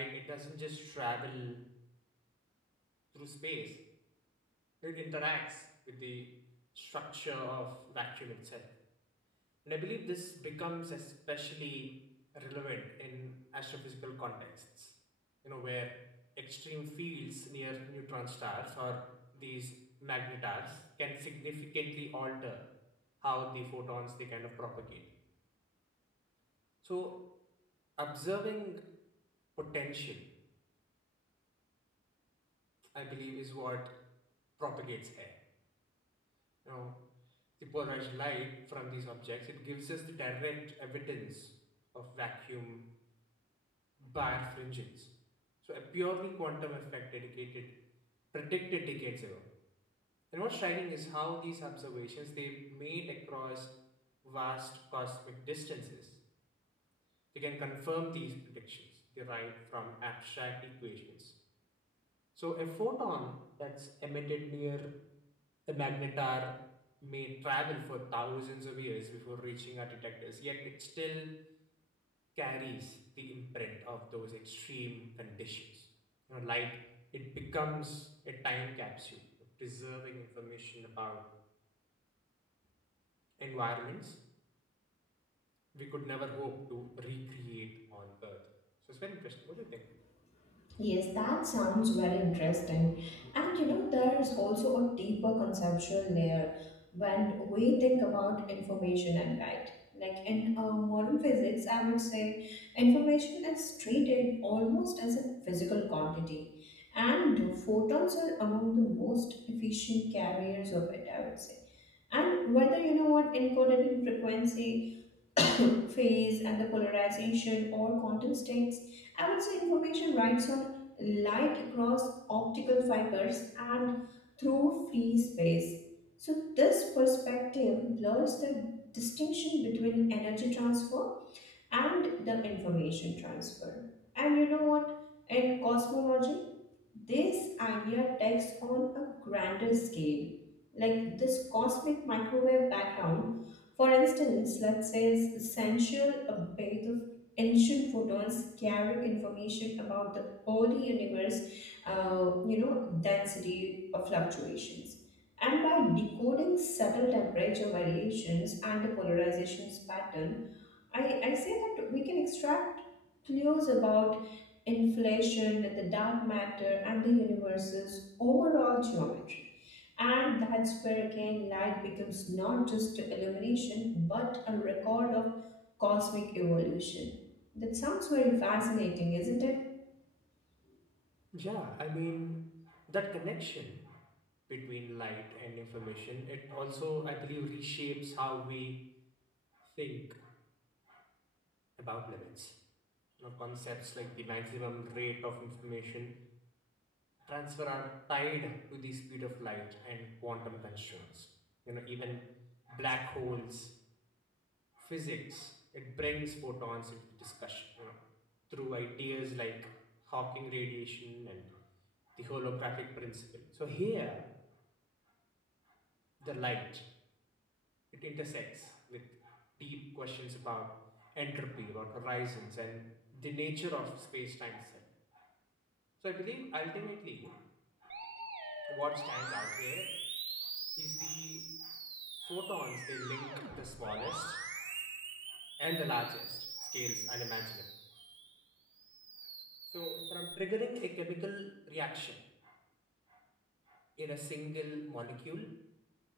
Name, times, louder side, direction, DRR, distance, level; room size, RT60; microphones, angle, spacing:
voice 1, 0.0-1.6 3.1-3.8 4.8-6.2 6.7-8.6 9.7-11.9 12.3-14.5 14.8-14.9 15.4-15.9 16.4-19.0 19.3-19.7 20.0-22.6 23.2-25.0 26.8-27.1 28.0-28.8 29.6-30.2 32.9-33.8 34.6-35.3 36.6-36.9 37.6-41.5 41.9-42.8 44.0-45.1 45.6-47.7 48.3-49.4 50.3-53.7 54.2-56.1 57.3-58.9 59.2-61.3 62.4-64.9 65.7-66.5 67.0-71.3 72.4-75.9 76.3-76.7 77.1-79.2 79.6-81.2 83.4-84.2 85.7-88.4 88.9-89.8 90.7-90.8 181.3-182.4 182.7-184.1 184.5-188.8 189.6-190.3 190.9-191.0 191.8-192.5 193.2-196.1 197.2-201.3 201.7-202.2 202.7-203.7 204.8-207.9 208.5-209.8 210.1-211.6 212.1-214.2 216.2-216.8 218.0-220.7 221.0-222.8 223.1-224.7 225.1-225.3 226.0-227.4 227.8-228.0 228.6-229.9 230.8-231.8 232.2-234.7 235.3-237.6 239.7-242.2 242.4-242.6 243.1-243.2 243.7-245.5, equal, 30° right, 0 dB, 3.0 m, -42 dB
voice 2, 90.8-99.6 99.9-111.6 112.1-114.8 115.4-120.7 121.0-124.0 124.4-125.7 126.2-133.9 134.2-134.9 135.3-136.4 136.9-140.3 140.7-143.3 143.8-147.0 147.4-154.9 155.4-160.4 160.9-162.7 163.3-175.3 175.8-177.2 177.5-179.7, left 2 dB, 35° left, 2 dB, 1.8 m, -32 dB
Musical instrument, 227.9-238.3 238.8-240.3, right 4 dB, 75° right, 1.4 m, -43 dB
18.5 x 13.5 x 3.0 m, 0.81 s
head